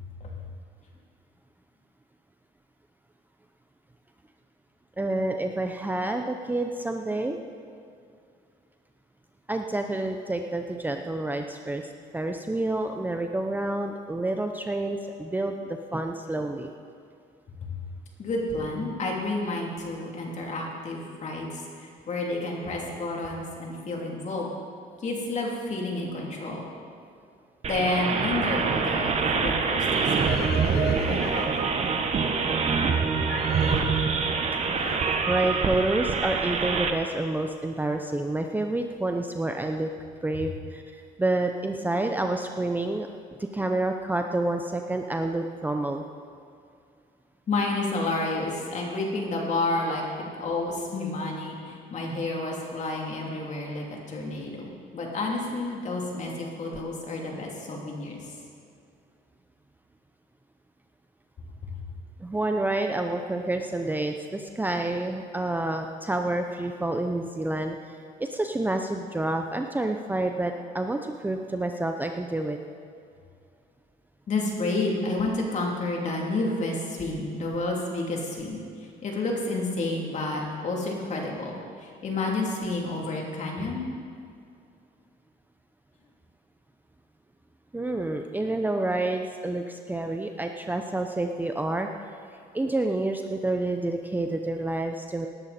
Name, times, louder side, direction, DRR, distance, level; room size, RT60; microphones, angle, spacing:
voice 1, 5.0-7.4 9.5-16.7 34.1-34.2 35.1-39.9 40.2-43.1 43.5-46.0 62.2-67.8 68.2-72.6 87.7-91.9 92.5-95.3, right 2 dB, 10° right, 4 dB, 0.7 m, -28 dB
voice 2, 18.2-24.5 25.0-26.7 27.6-30.5 47.5-58.2 74.3-78.6 79.0-83.8, left 2 dB, 45° left, -1 dB, 3.0 m, -30 dB
sound 1, 27.6-36.9, right 5 dB, 40° right, 1.2 m, -25 dB
Livestock farm animals working animals, 29.8-32.9 33.3-34.0 34.7-35.1, left 8 dB, 70° left, 1.0 m, -38 dB
19.0 x 11.0 x 4.3 m, 2.4 s
cardioid pair, 110°, 17 cm